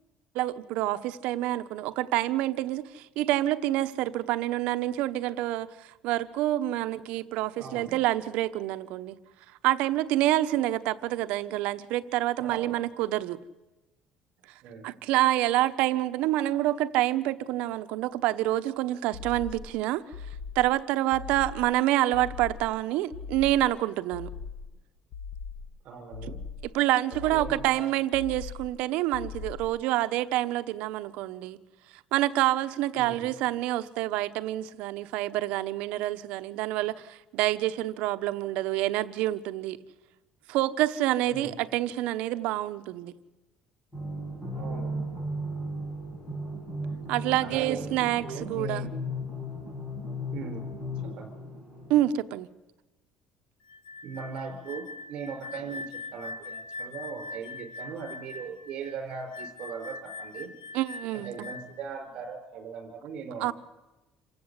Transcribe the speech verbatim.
ఇలా ఇప్పుడు ఆఫీస్ టైమే అనుకోండి. ఒక టైమ్ మెయింటైన్ చేసి, ఈ టైంలో తినేస్తారు. ఇప్పుడు పన్నెండున్నర నుంచి ఒంటి గంట వరకు మనకి ఇప్పుడు ఆఫీస్‌లో ఎళ్తే అవును. లంచ్ బ్రేక్ ఉందనుకోండి. ఆ టైంలో తినేయాల్సిందే కదా! తప్పదు కదా! ఇంకా లంచ్ బ్రేక్ తర్వాత మళ్ళీ అవును. మనకు కుదరదు. హ్మ్. అట్లా ఎలా టైం ఉంటుందో మనం గూడా ఒక టైం పెట్టుకున్నామనుకోండి. ఒక పది రోజులు కొంచెం కష్టం అనిపించినా, తర్వాత తర్వాత మనమే అలవాటు పడతామని నేననుకుంటున్నాను. అవును. ఇప్పుడు లంచ్ కూడా ఒక ఏమన్నా టైమ్ మెయింటైన్ చేసుకుంటేనే మంచిది. రోజు అదే టైంలో తిన్నామనుకోండి, మనకు కావాల్సిన హ్మ్. క్యాలరీస్ అన్నీ ఒస్తాయి. వైటమిన్స్ గానీ, ఫైబర్ గానీ, మినరల్స్ గానీ, దానివల్ల డైజెషన్ ప్రాబ్లమ్ ఉండదు. ఎనర్జీ ఉంటుంది. ఫోకస్ అనేది, హ్మ్. అటెన్షన్ అనేది బావుంటుంది. అవును. అట్లాగే అంటే ఇప్పుడు స్నాక్స్ గూడా. మీరు హ్మ్. చెప్పండి. హ్మ్. చెప్పండి. మరి నాకు నేనొక టైమింగ్ చెప్తానండి. యాక్చువల్‌గా ఒక టైం చెప్తాను. అది మీరు ఏ విధంగా తీసుకోగలరో చెప్పండి. హ్మ్. హ్మ్. అంటే మంచిదా అంటారా? చెడ్డదంటారా? నేను ఆ!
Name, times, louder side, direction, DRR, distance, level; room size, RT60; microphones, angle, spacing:
voice 1, 0.3-5.7 6.0-9.2 9.6-13.4 14.8-20.0 20.5-24.3 26.6-31.6 32.1-39.8 40.5-43.1 47.1-48.9 51.9-52.5 60.7-61.5 63.4-63.5, right 15 dB, 70° right, 12 dB, 1.0 m, -27 dB
voice 2, 7.6-8.0 12.4-12.8 14.6-14.9 25.8-26.4 27.1-27.9 32.9-33.3 41.3-41.6 44.6-44.9 47.4-48.9 50.3-50.7 51.0-51.3 54.0-60.5 61.1-63.5, right 5 dB, 45° right, 6 dB, 4.9 m, -39 dB
sound 1, 19.1-19.8 20.1-20.8 21.1-21.8 22.1-22.8 23.1-23.8 24.1-24.8 25.1-25.8 26.1-26.8 27.1-27.8 28.1-28.8 29.1-29.8, left 5 dB, 50° left, 1.0 m, -40 dB
sound 2, 43.9-52.1, equal, 15° left, 5.7 m, -35 dB
sound 3, 53.7-61.9, left 3 dB, 75° left, 2.0 m, -42 dB
27.5 x 16.0 x 8.3 m, 1.1 s
cardioid pair, 180°, 2 cm